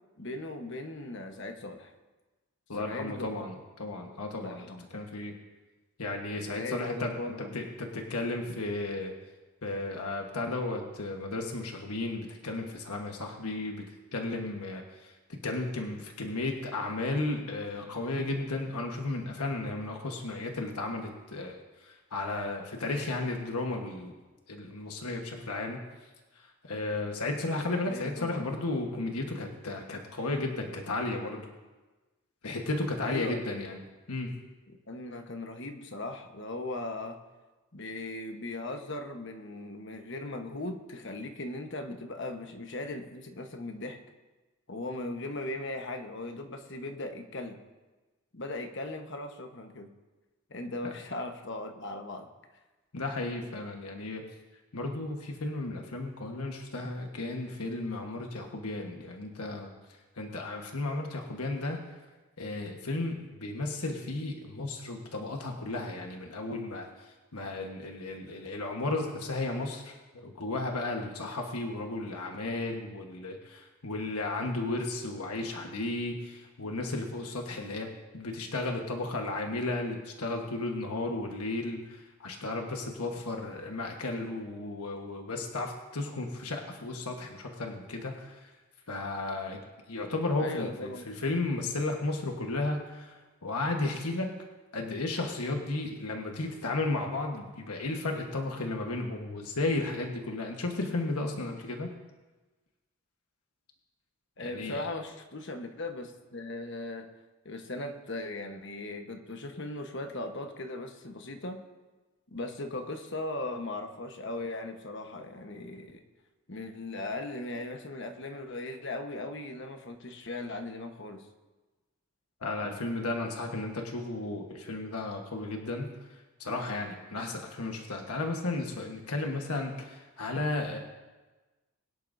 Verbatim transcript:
بينه وبين سعيد صالح. الله يرحمه زمايلهم طبعا جدا. طبعا، اه الله طبعا، انت يرحمه. بتتكلم في ايه؟ يعني سعيد صالح، انت زمايل انت بت- انت بتتكلم في في آه، بتاع دوت مدرسة المشاغبين، بتتكلم في سلام يا صاحبي، بتتكلم آه، بتتكلم كم- في كمية أعمال آه، قوية جدا. أنا بشوف من فعلا من أقوى الثنائيات اللي اتعملت آه، على في تاريخ يعني الدراما ال- المصرية بشكل عام. آه، سعيد صالح، خلي بالك ايوه سعيد صالح طبعا. برضو كوميديته كانت كانت قوية جدا، كانت عالية برضو، حتته كانت عالية ايوه جدا يعني. امم كان كان رهيب بصراحة. ده هو بي بيهزر من من غير مجهود، تخليك ان انت بتبقى مش, مش قادر تمسك نفسك من الضحك. هو من غير ما بيعمل اي حاجة، هو يدوب بس بيبدأ يتكلم. بدأ يتكلم خلاص شكرا كده. انت مش هتعرف تقعد على بعضك. ده حقيقي فعلا يعني. برضو في فيلم من الافلام القوية اللي انا شفتها كان فيلم عمارة يعقوبيان. يعني انت انت فيلم عمارة يعقوبيان ده آه، فيلم بيمثل فيه مصر بطبقاتها كلها، يعني من اول ما ما ال- ال- ال- العمارة ذات نفسها هي مصر، جواها بقى الصحفي ورجل الاعمال وال واللي عنده ورث وعايش عليه، والناس اللي فوق السطح اللي هي بتشتغل، الطبقة العاملة اللي بتشتغل طول النهار والليل عشان تعرف بس توفر مأكل و- وبس تعرف تسكن في شقة فوق السطح، مش أكتر من كده. فيعتبر هو ايوه في في في طبعا. الفيلم مثل لك مصر كلها، وقعد يحكي لك قد ايه الشخصيات دي لما تيجي تتعامل مع بعض بيبقى ايه الفرق الطبقي اللي ما بينهم، وازاي الحاجات دي كلها. انت شفت الفيلم ده اصلا قبل كده؟ آه، يعني بصراحة ما شفتوش قبل كده، بس آه، بس انا ت- يعني كنت بشوف منه شوية لقطات كده بس بسيطة. بس كقصة ما اعرفهاش قوي يعني بصراحة يعني. من الأقل يعني مثلا من الأفلام القليلة قوي قوي اللي أنا ما اتفرجتش فيها لعادل إمام خالص. انا الفيلم ده انا انصحك ان انت تشوفه، الفيلم ده قوي جدا بصراحة، يعني من احسن الافلام اللي شفتها. تعالى مثلا نتف- نتكلم مثلا على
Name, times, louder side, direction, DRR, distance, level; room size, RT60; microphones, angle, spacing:
voice 1, 0.2-1.9 2.8-3.4 4.4-4.9 6.5-7.6 27.8-28.5 33.0-33.5 34.7-37.2 37.7-44.0 44.7-47.6 48.3-49.9 50.5-52.3 90.4-91.1 104.4-107.1 107.4-111.6 112.3-116.0 116.5-121.3, left 2 dB, 55° left, 5 dB, 1.2 m, -38 dB
voice 2, 2.7-4.6 4.9-5.3 6.0-9.1 9.6-13.9 14.1-15.1 15.4-21.6 21.8-24.1 24.5-25.8 26.6-31.4 32.4-33.8 34.1-34.3 50.8-50.9 52.9-54.2 54.7-59.7 60.2-61.8 62.4-66.9 67.3-77.9 78.1-88.5 88.9-89.6 89.9-94.3 94.7-101.9 104.4-104.9 122.4-125.9 126.4-130.8, left 2 dB, 90° left, 2 dB, 1.3 m, -34 dB
22.5 x 11.0 x 2.7 m, 1.2 s
head